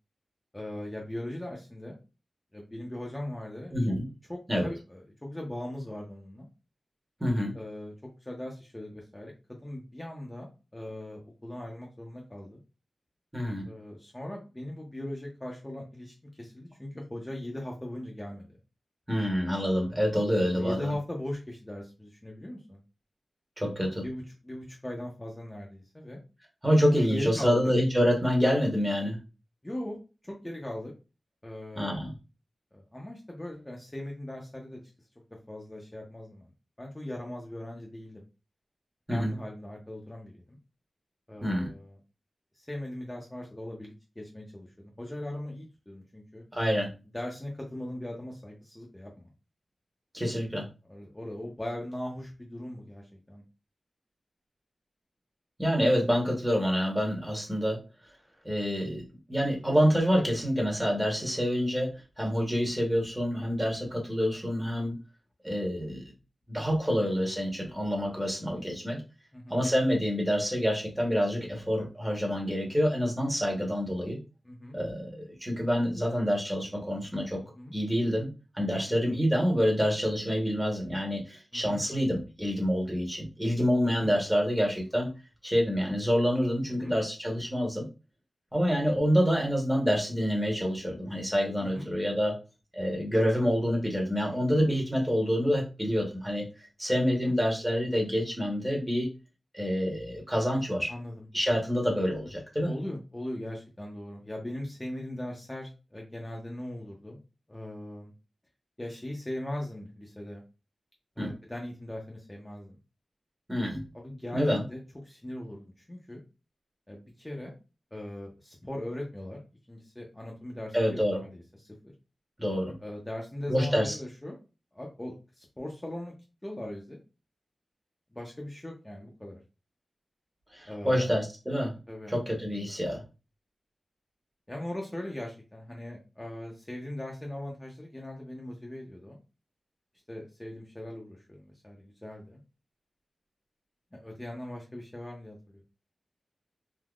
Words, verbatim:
Eee, ya, biyoloji dersinde, ya, benim bir hocam vardı. Hı Çok hı. çok güzel, Evet. eee, çok güzel bağımız vardı onunla. Hı hı. Eee, çok güzel ders işliyorduk vesaire. Kadın bir anda, eee, okuldan ayrılmak zorunda kaldı. Hı hı. Eee, sonra benim bu biyolojiye karşı olan ilişkim kesildi çünkü hoca yedi hafta boyunca gelmedi. Hımm, anladım. Evet, oluyor öyle yedi bazen. hafta boş geçti dersimiz, düşünebiliyor musun? Çok kötü. bir buçuk bir buçuk aydan fazla neredeyse ve Ama çok çok ilginç. geri O sırada da kaldık. hiç öğretmen gelmedi mi yani? Yo, çok geri kaldık. Eee, Ha. eee, ama, işte, böyle, hani, sevmediğim derslerde de açıkçası çok da fazla şey yapmazdım ben. Ben çok yaramaz bir öğrenci değildim. Hı hı. Kendi hâlimde arkada oturan biriydim. Hımm. Eee, sevmediğim bir ders varsa da olabildiğince geçmeye çalışıyordum. Hocayla aramı iyi tutuyordum çünkü Aynen. dersine katılmadığın bir adama saygısızlık da yapma. Kesinlikle. Or ora o bayağı bir nahoş bir durum bu gerçekten. Yani, evet, ben katılıyorum ona ya. Ben aslında, eee, yani, avantajı var kesinlikle. Mesela dersi sevince hem hocayı seviyorsun hem derse katılıyorsun hem, eee, daha kolay oluyor senin için anlamak ve sınavı geçmek. Hı Ama hı. sevmediğin bir derse gerçekten birazcık efor harcaman gerekiyor. En azından saygıdan dolayı. Hı hı. Eee, çünkü ben zaten ders çalışma konusunda çok Hı hı. iyi değildim. Hani, derslerim iyiydi ama böyle ders çalışmayı bilmezdim. Yani, Hı hı. şanslıydım ilgim olduğu için. İlgim Hı olmayan hı. derslerde gerçekten şeydim, yani, zorlanırdım Hı çünkü hı. dersi çalışmazdım. Ama, yani, onda da en azından dersi dinlemeye çalışırdım, hani, Hı saygıdan hı. ötürü ya da, eee, görevim olduğunu bilirdim. Yani, onda da bir hikmet olduğunu hep biliyordum. Hani, Hı hı. sevmediğim dersleri de geçmemde bir, eee, kazanç var. Anladım. İş hayatında da böyle olacak, değil mi? Oluyor, oluyor gerçekten doğru. Ya, benim sevmediğim dersler, eee, genelde ne olurdu? Emm, ya, şeyi sevmezdim lisede, eee, Hı. beden eğitim derslerini sevmezdim. Hımm. Abi Neden? geldiğinde çok sinir olurdum çünkü, eee, bir kere, eee, spor öğretmiyorlar. ikincisi anatomi dersleri Evet, yok doğru, neredeyse, sıfır. doğru. Eee, dersin Boş dezavantajı ders. da şu, abi o spor salonunu kilitliyorlar bizi. Başka bir şey yok yani, bu kadar. Boş Eee, ders, değil mi? tabii. Çok kötü bir his ya. Yani orası öyle gerçekten. Hani, aaa, sevdiğim derslerin avantajları genelde beni motive ediyordu. İşte, sevdiğim şeylerle uğraşıyordum vesaire güzeldi. Ya, öte yandan başka bir şey var mı diye hatırlıyorum.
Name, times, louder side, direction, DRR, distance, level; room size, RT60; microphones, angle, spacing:
voice 1, 0.5-2.0 2.5-3.7 4.3-6.5 7.5-12.6 13.7-18.5 20.5-22.8 24.0-26.2 26.9-27.7 29.6-30.0 30.2-30.9 31.4-32.0 32.7-34.8 35.5-36.5 36.8-38.3 39.1-40.6 41.3-42.0 42.5-46.4 47.1-49.3 50.9-53.4 69.3-69.6 74.4-74.8 77.4-77.7 79.0-79.1 81.5-81.8 84.0-84.1 86.8-86.9 91.6-91.9 97.3-97.4 100.9-101.1 102.7-107.2 107.5-108.1 108.8-110.4 111.2-112.8 113.9-114.8 115.1-116.2 116.9-117.5 117.9-119.4 119.7-121.4 122.8-124.4 124.7-126.1 126.4-127.0 128.1-129.4 130.6-131.1 131.9-132.1 134.5-139.2 140.1-142.4 143.9-145.6, left 1 dB, 15° left, -1 dB, 0.6 m, -39 dB
voice 2, 3.7-4.1 4.5-4.7 7.2-7.6 13.3-13.7 19.1-20.9 23.6-24.0 26.6-29.2 31.7-32.1 39.1-39.3 41.4-41.7 46.5-46.9 50.1-50.7 55.6-57.8 58.4-61.9 62.2-64.9 65.4-66.1 66.5-69.0 69.5-74.2 74.7-75.1 75.4-77.4 77.7-78.3 78.5-85.1 85.4-87.8 88.5-92.3 92.7-96.5 96.8-99.1 99.5-100.9 101.3-102.7 111.2-111.3 113.5-113.8 114.3-114.6 120.7-121.2 122.4-122.7 123.5-124.0 130.5-131.7 132.1-133.0, equal, 10° right, 0 dB, 1.0 m, -27 dB
3.5 x 2.8 x 2.3 m, 0.30 s
wide cardioid pair, 105°, 0 cm